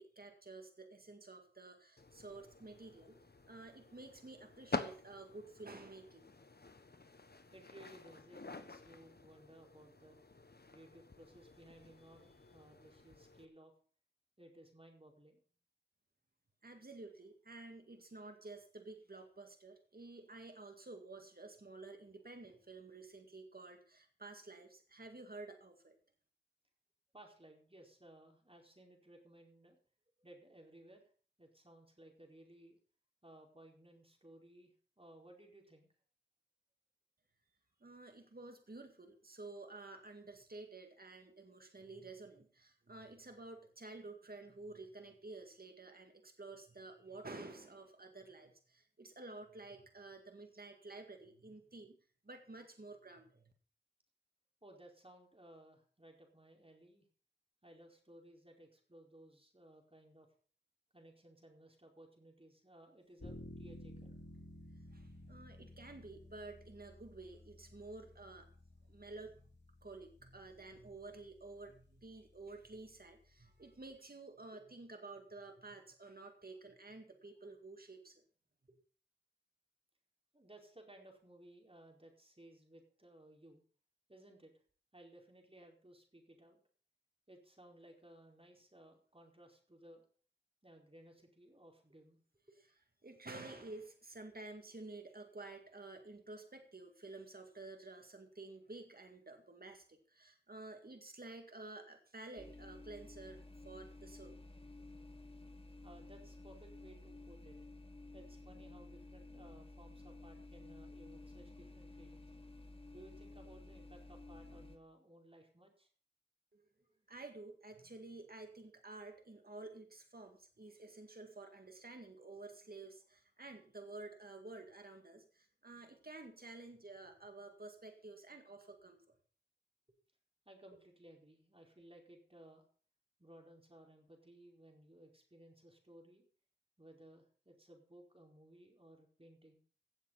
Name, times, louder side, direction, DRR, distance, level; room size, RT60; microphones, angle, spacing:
voice 1, 0.0-6.3 16.6-26.0 37.8-52.0 52.2-53.5 64.6-68.5 68.8-69.5 69.8-78.2 93.0-104.4 116.5-116.6 117.1-129.2, right 2 dB, 55° right, 5 dB, 2.0 m, -52 dB
sound 1, 2.0-13.4, left 3 dB, 60° left, 1.3 m, -49 dB
voice 2, 7.5-10.2 10.7-13.7 14.4-15.4 27.1-29.8 30.2-31.1 31.4-32.8 33.2-35.9 54.6-57.1 57.6-60.3 60.9-64.2 78.7-78.8 80.3-83.6 84.1-84.5 84.9-86.6 87.3-90.0 90.6-92.6 93.1-93.2 105.8-107.6 108.1-112.3 112.9-115.9 130.5-132.6 133.2-136.2 136.8-139.6, right 1 dB, 30° right, 2 dB, 4.7 m, -60 dB
Bass - piano - final, 63.2-74.0, left 1 dB, 80° left, 6.0 m, -56 dB
Fridge Hum, 102.4-114.8, left 2 dB, 30° left, 2.0 m, -54 dB
16.5 x 7.5 x 5.7 m, 0.43 s
wide cardioid pair, 45°, 18 cm